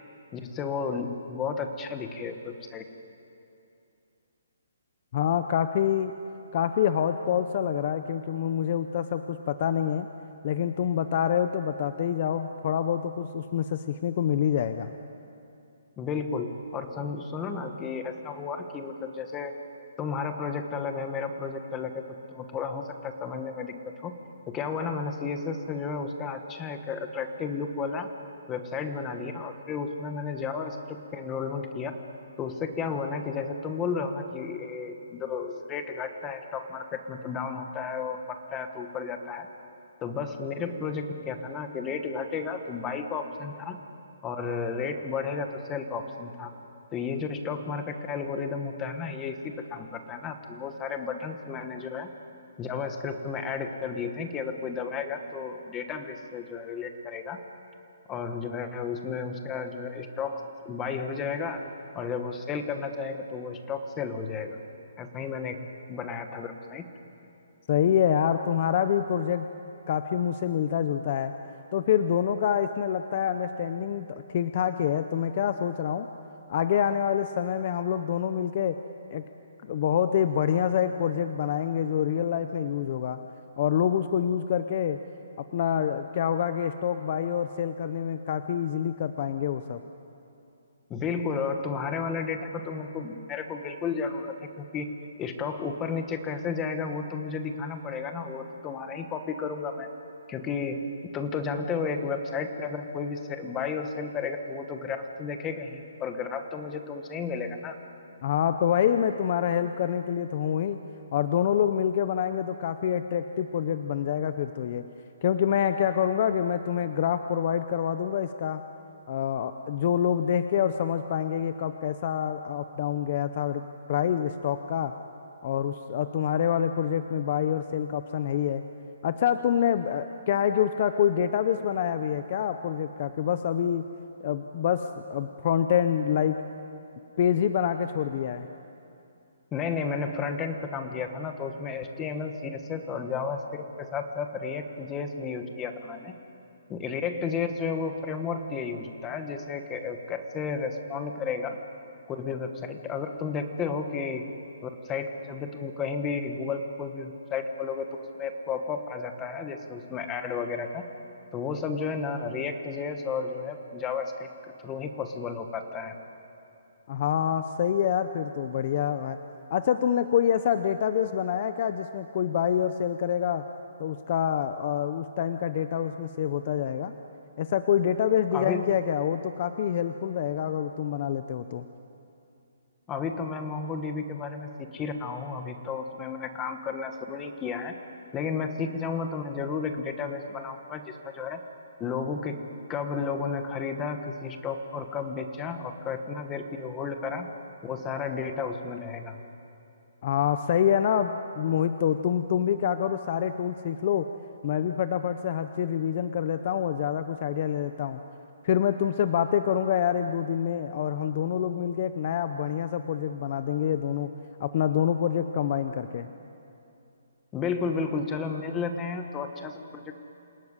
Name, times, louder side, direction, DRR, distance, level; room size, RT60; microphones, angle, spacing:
voice 1, 0.3-2.9 16.0-19.5 20.0-22.0 22.3-23.7 24.0-24.1 24.5-28.1 28.5-30.8 31.1-32.0 32.4-39.5 40.0-43.8 44.2-46.5 46.9-49.4 49.7-52.1 52.6-57.4 58.1-61.6 61.9-64.6 65.0-66.8 90.9-94.9 95.2-99.9 100.3-100.8 101.1-107.8 139.5-146.1 146.7-151.6 152.1-154.2 154.6-160.8 161.3-164.3 164.6-165.9 178.3-178.7 182.9-187.7 188.1-191.4 191.8-192.4 192.7-197.3 197.6-199.2 217.3-220.0, left 5 dB, 10° left, 6 dB, 1.3 m, -32 dB
voice 2, 5.1-6.1 6.5-10.1 10.4-14.9 67.7-69.5 69.9-71.4 71.7-76.1 76.5-78.8 79.1-79.2 79.6-83.2 83.6-85.0 85.4-89.8 108.2-110.8 111.1-114.8 115.2-118.6 119.1-123.6 123.9-125.0 125.4-128.6 129.0-133.9 134.2-136.4 137.2-138.5 166.9-169.2 169.5-173.5 173.8-176.9 177.4-181.6 200.0-204.1 204.4-208.0 208.4-214.1 214.4-216.1, left 9 dB, 30° left, 9 dB, 0.6 m, -26 dB
27.5 x 18.5 x 9.8 m, 2.7 s
hypercardioid pair, 175°, 0 cm